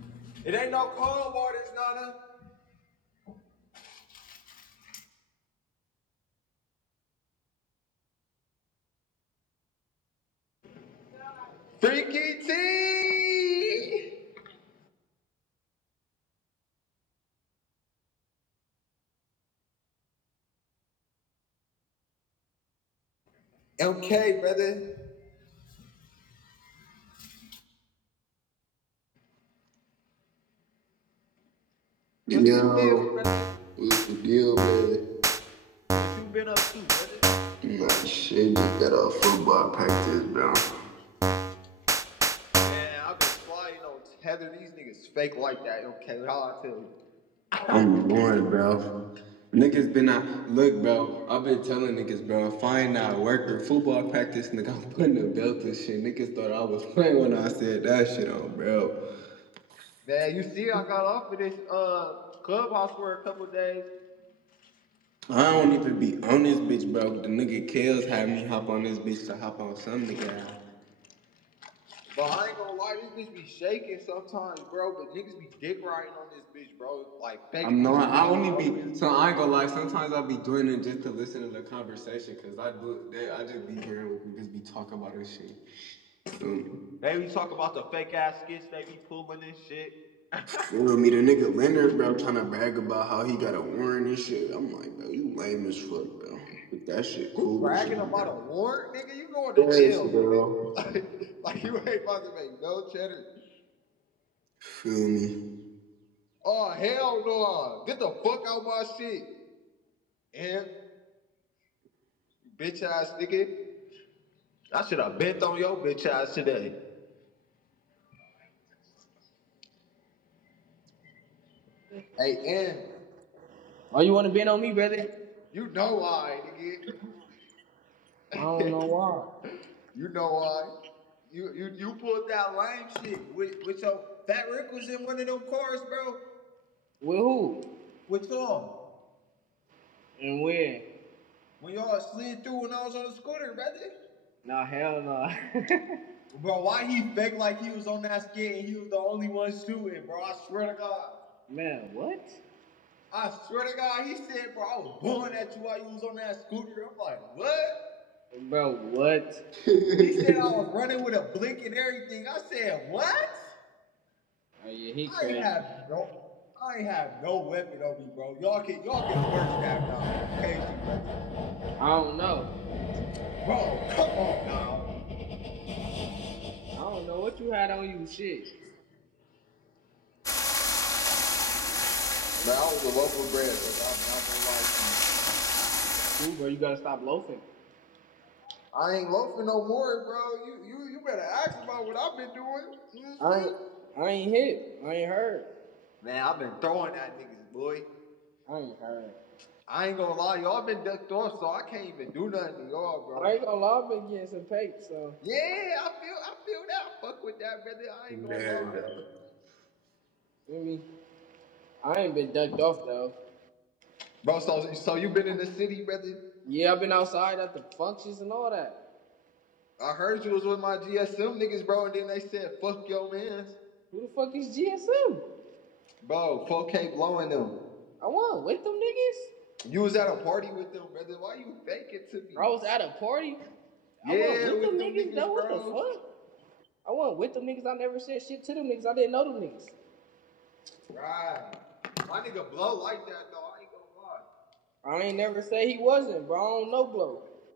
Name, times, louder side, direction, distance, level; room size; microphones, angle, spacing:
voice 1, 0.0-2.2 3.3-3.4 3.7-5.0 10.6-14.1 14.4-14.6 23.8-24.8 26.6-27.6 32.3-32.4 32.8-33.4 36.0-37.3 42.5-46.9 47.5-47.8 60.1-62.2 62.4-63.8 69.8-70.6 71.6-77.9 78.2-78.9 83.8-83.9 86.3-86.5 87.0-89.9 90.3-90.7 91.8-91.9 96.5-96.7 97.4-100.4 100.8-103.2 106.4-109.3 110.3-110.7 112.6-113.5 114.7-116.7 118.2-118.3 122.2-122.8 125.5-126.8 128.3-128.7 129.4-129.6 129.9-130.7 131.3-134.0 134.3-136.2 138.1-138.7 141.6-143.9 146.3-151.2 153.1-157.8 160.0-163.3 165.1-166.1 166.6-171.2 173.2-174.9 176.7-176.8 178.4-178.5 181.9-182.0 182.4-185.0 188.5-193.6 196.0-197.8 199.7-203.3 205.2-209.0 212.5-212.6 214.0-216.2 219.8-223.5 226.0-227.5 229.6-232.4 234.0-235.8 240.9-241.6 241.8-244.2, left 7 dB, 65° left, 2.4 m, -31 dB
voice 2, 32.3-33.0 33.8-35.0 37.6-40.8 47.7-48.9 49.5-59.3 59.8-59.9 60.7-60.8 65.3-70.5 77.6-78.7 79.0-86.0 86.4-86.6 90.5-98.3 99.6-100.6 104.6-105.4 159.6-160.4 208.1-208.9, right 8 dB, 80° right, 2.6 m, -25 dB
sound 1, 33.2-33.6 33.9-34.1 34.6-34.9 35.2-35.4 35.9-36.2 36.6-37.6 37.9-38.1 38.6-38.9 39.2-39.4 39.9-40.2 40.5-40.7 41.2-41.5 41.9-42.9 43.2-43.4, right 3 dB, 20° right, 1.2 m, -25 dB
voice 3, 123.4-125.1 126.9-127.1 128.4-129.3 137.0-137.6 140.2-140.8 144.4-146.0 151.5-152.2 158.3-159.3 164.6-165.5 171.7-172.5 176.7-178.4 182.4-182.5 186.2-187.4 193.2-193.6 193.9-195.4 198.5-199.1 203.2-205.1 210.5-210.8 211.8-213.1 216.4-218.7 223.9-225.2 228.0-229.2 232.4-233.3 234.0-236.0 236.9-239.5 244.8-247.2, right 8 dB, 60° right, 1.4 m, -29 dB
sound 2, 168.9-177.5 177.7-177.9, left 4 dB, 50° left, 3.5 m, -34 dB
sound 3, 180.3-186.3, left 2 dB, 20° left, 2.4 m, -29 dB
30.0 x 25.0 x 7.5 m
cardioid pair, 75°, 15 cm